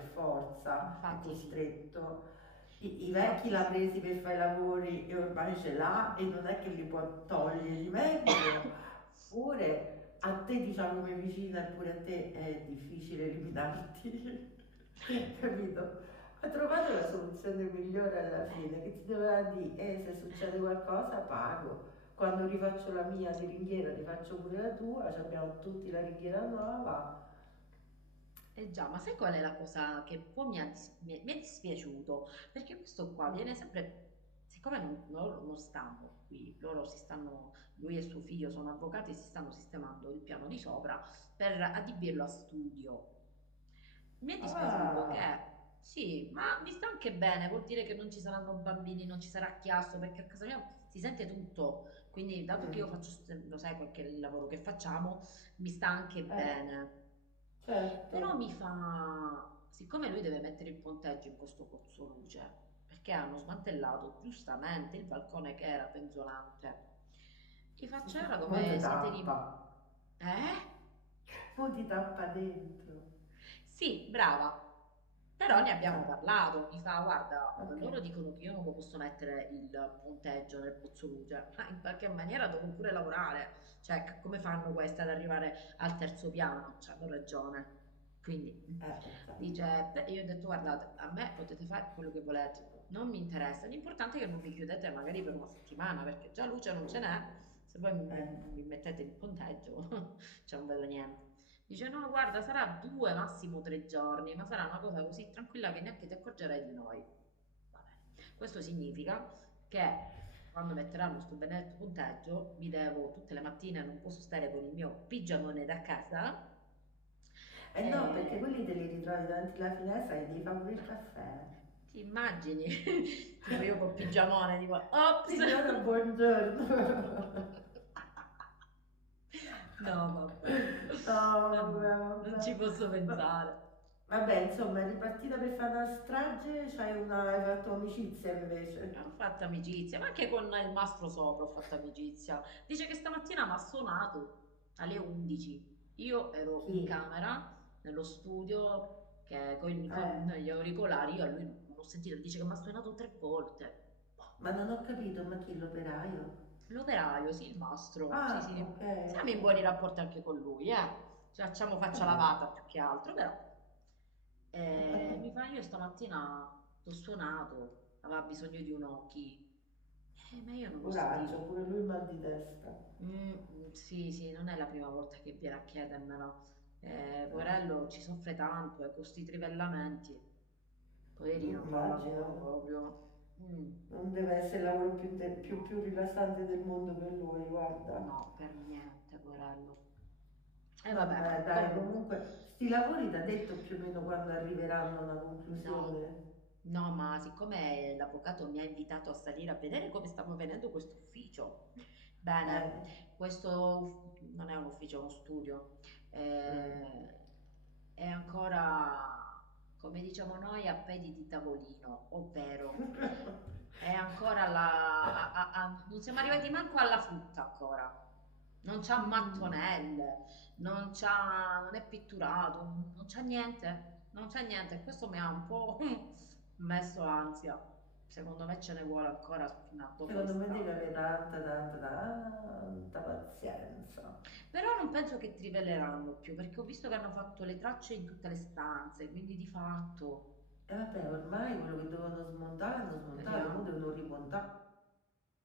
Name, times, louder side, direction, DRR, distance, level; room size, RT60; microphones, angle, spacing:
voice 1, 0.0-9.0 9.3-10.0 10.2-14.4 15.0-21.8 22.2-27.1 33.2-33.5 44.4-45.2 52.6-52.8 56.3-56.5 57.7-58.3 68.0-68.2 68.5-69.4 71.3-73.0 75.5-75.6 75.9-76.0 77.6-78.0 88.8-89.4 90.6-90.7 96.8-97.0 98.1-98.2 117.5-121.5 123.4-123.6 124.0-124.1 125.3-127.5 129.4-129.9 130.4-132.5 133.1-133.2 134.1-138.9 146.7-146.9 149.9-150.2 154.4-156.3 158.1-159.5 161.9-162.2 164.9-165.1 170.8-172.8 177.3-177.6 181.4-182.5 183.9-188.1 188.5-188.7 190.9-192.3 192.6-196.1 202.4-202.8 206.4-206.7 212.7-214.2 215.0-215.1 216.1-216.4 216.7-216.8 218.9-219.5 230.1-234.1 240.7-244.4, left 1 dB, 75° left, 0 dB, 2.5 m, -37 dB
voice 2, 0.8-1.6 3.0-3.4 8.3-8.7 9.2-9.3 15.0-15.1 18.5-18.7 20.3-20.5 28.6-33.9 34.6-43.0 44.2-45.4 45.9-50.6 50.9-51.8 52.1-56.9 58.1-59.5 59.8-61.7 62.0-62.5 63.0-66.8 67.8-69.3 70.2-70.7 73.4-74.6 75.4-83.5 83.8-87.7 88.2-92.6 92.9-97.3 97.7-101.2 101.7-107.0 107.7-107.8 108.2-109.3 109.7-110.1 110.5-116.4 117.4-118.4 120.7-120.9 121.9-125.8 128.0-128.5 129.3-130.6 130.9-131.1 131.5-131.9 132.2-133.6 138.9-144.3 144.8-145.6 146.0-147.5 147.8-148.9 149.3-153.7 154.2-154.3 156.7-158.7 159.1-161.0 161.4-163.4 164.5-166.5 166.9-167.7 168.0-169.3 170.2-171.4 173.0-176.4 176.8-180.2 181.2-183.0 183.4-183.8 185.3-185.7 187.9-189.8 190.8-191.9 195.5-195.9 196.6-200.9 201.1-202.6 203.2-203.9 204.2-207.2 208.0-209.4 209.8-212.8 213.8-217.9 218.6-223.8 224.1-226.0 226.6-227.6 228.1-230.9 234.2-240.2 243.2-243.7, right 4 dB, 70° right, 12 dB, 0.5 m, -38 dB
11.5 x 7.8 x 2.4 m, 0.96 s
head